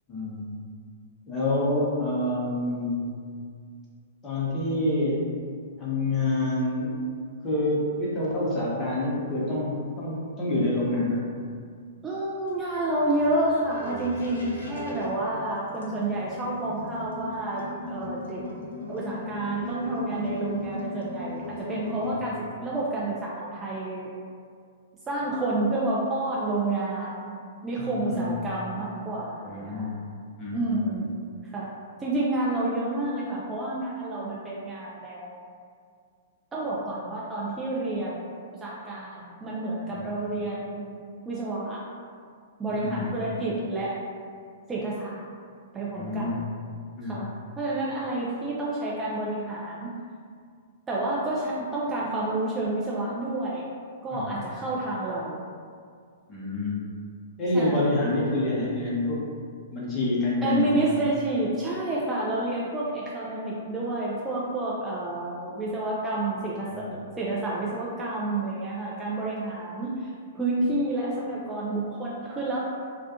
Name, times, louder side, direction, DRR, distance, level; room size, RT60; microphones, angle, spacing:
voice 1, 0.1-0.5 1.3-3.2 4.2-5.2 5.8-6.9 7.4-11.3 22.0-22.2 27.8-28.3 29.4-30.0 30.4-31.0 39.9-40.1 42.7-43.1 45.9-46.4 47.0-47.2 54.1-54.3 56.3-56.8 57.4-59.3 59.7-60.9 66.7-66.9, left 2 dB, 20° left, -6 dB, 0.7 m, -27 dB
voice 2, 12.0-18.4 18.9-24.1 25.1-27.3 27.6-29.9 30.5-31.7 32.0-35.3 36.5-38.2 38.6-40.8 41.3-41.8 42.6-44.0 44.7-45.3 45.7-46.4 47.0-47.3 47.6-49.9 50.9-53.6 54.0-55.4 57.5-57.7 60.4-72.6, right 2 dB, 15° right, -6 dB, 0.3 m, -29 dB
sound 1, 12.5-22.1, left 2 dB, 60° left, 0.4 m, -38 dB
2.4 x 2.1 x 2.6 m, 2.1 s
figure-of-eight pair, 110°, 0 cm